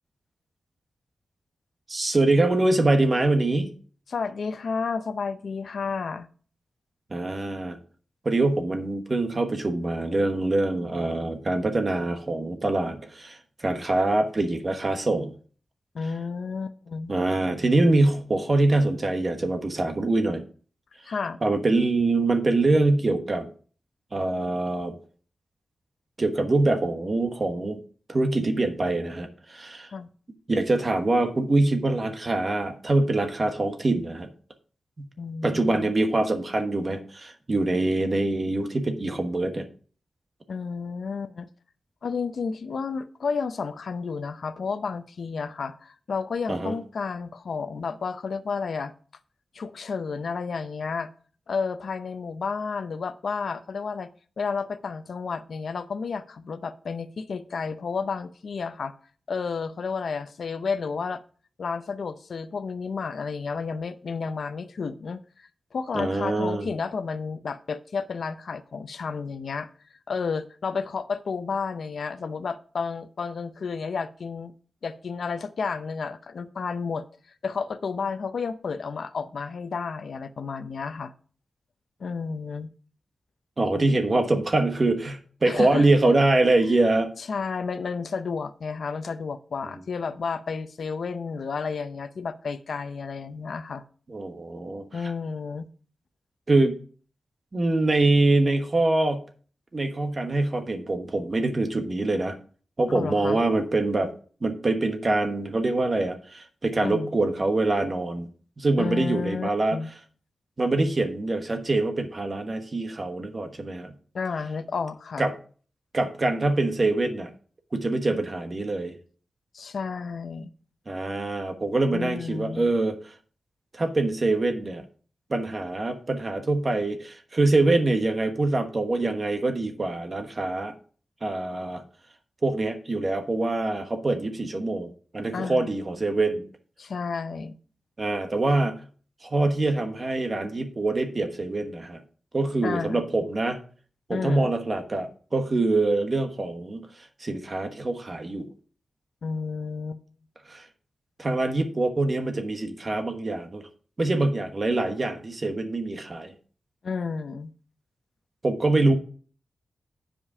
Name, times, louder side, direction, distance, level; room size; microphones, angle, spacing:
voice 1, 1.9-3.7 7.1-7.8 8.2-15.3 17.1-20.4 21.4-23.5 24.1-24.9 26.2-27.8 28.1-29.9 30.5-34.3 35.0-35.1 35.4-39.7 46.5-46.8 65.9-66.7 83.6-87.1 89.7-89.8 94.1-95.1 96.5-96.8 97.5-99.2 99.7-102.4 102.8-104.1 104.4-108.3 108.6-109.8 110.6-113.9 115.2-115.3 115.9-117.3 117.7-119.0 120.9-123.1 123.7-124.8 125.3-130.7 131.2-131.8 132.4-134.9 135.1-136.4 138.0-138.7 139.2-142.0 142.3-143.6 144.1-146.8 147.2-148.5 150.5-150.6 151.2-153.7 154.0-156.3 158.4-158.9, right 2 dB, 35° right, 1.2 m, -24 dB
voice 2, 4.1-6.3 15.9-17.1 21.1-21.4 29.9-30.1 35.2-35.9 40.5-41.5 42.0-48.9 49.5-51.1 51.5-54.1 54.4-58.9 59.3-61.2 61.6-69.7 70.1-74.5 74.8-77.1 77.4-81.1 82.0-82.7 85.5-85.9 87.2-93.8 94.9-95.7 102.9-103.4 106.8-107.2 108.8-109.9 114.1-115.3 119.5-120.5 121.9-122.7 135.3-135.7 136.8-137.6 142.6-143.1 144.1-144.5 149.2-150.0 156.8-157.5, left 5 dB, 65° left, 0.6 m, -31 dB
10.0 x 5.1 x 4.8 m
wide cardioid pair, 125°, 0 cm